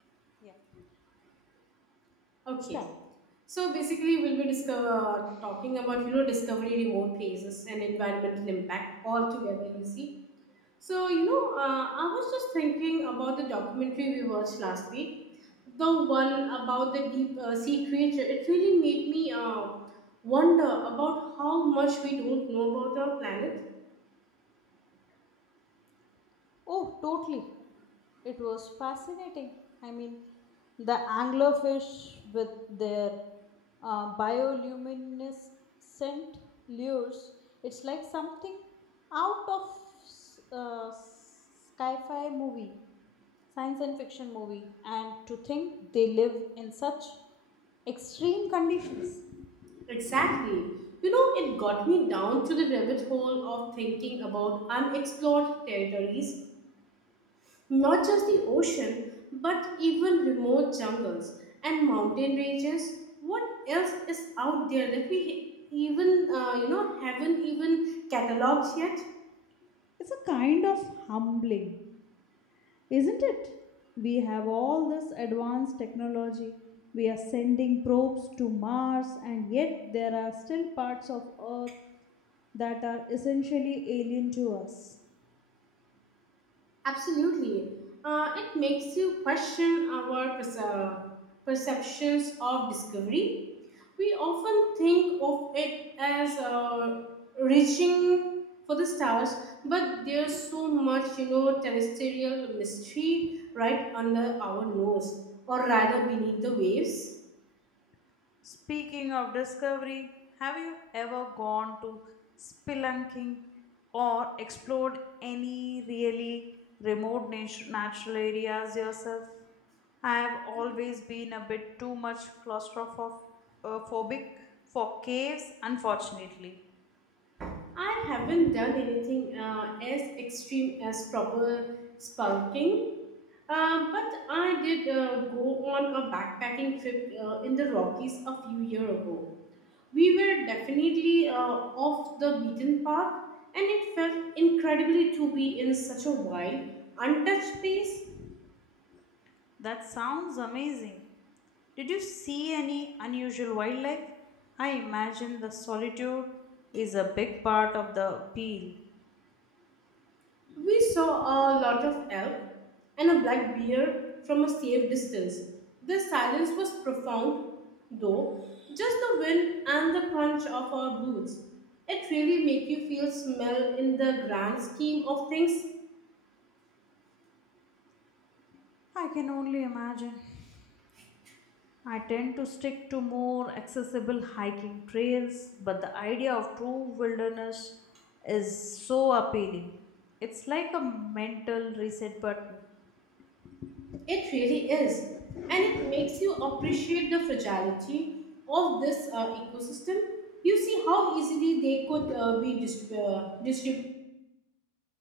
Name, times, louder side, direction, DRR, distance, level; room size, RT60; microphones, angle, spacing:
voice 1, 2.5-2.8 3.5-10.1 10.8-15.1 15.7-19.7 20.2-23.5 49.9-50.7 51.0-56.3 57.7-59.0 59.3-61.3 61.6-62.9 63.2-65.4 65.7-67.8 68.1-68.9 86.8-87.7 88.0-91.0 91.5-93.3 94.0-95.7 96.0-97.0 97.3-98.3 98.7-103.2 103.5-105.1 105.5-107.1 127.4-131.6 132.0-132.8 133.5-139.2 139.9-143.1 143.5-146.6 147.0-148.0 160.6-162.3 163.0-163.9 164.3-165.4 165.8-167.3 167.9-168.3 168.8-171.2 171.9-175.6 194.1-195.0 195.5-198.0 198.5-200.0 200.4-203.9, right 3 dB, 20° right, 1 dB, 1.4 m, -28 dB
voice 2, 26.7-27.4 28.2-29.5 29.8-30.2 30.8-33.2 33.8-35.3 36.0-36.2 36.7-37.3 37.6-38.6 39.1-39.6 40.0-40.9 41.8-42.7 43.6-47.2 47.9-50.4 70.1-71.7 72.9-73.4 74.0-76.5 76.9-78.1 78.4-81.7 82.5-84.9 100.3-100.4 108.4-110.1 110.4-112.0 112.4-113.4 113.9-116.4 116.8-119.2 120.0-123.1 123.6-124.2 124.7-126.6 128.2-128.3 149.6-151.0 151.8-154.0 154.6-156.3 156.7-158.7 178.9-180.3 181.8-187.7 188.2-189.7 190.2-192.6 193.6-194.0 195.3-196.1 196.6-196.8 202.0-202.1, left 7 dB, 30° left, 5 dB, 0.4 m, -32 dB
10.5 x 3.9 x 2.9 m, 0.94 s
figure-of-eight pair, 90°, 0 cm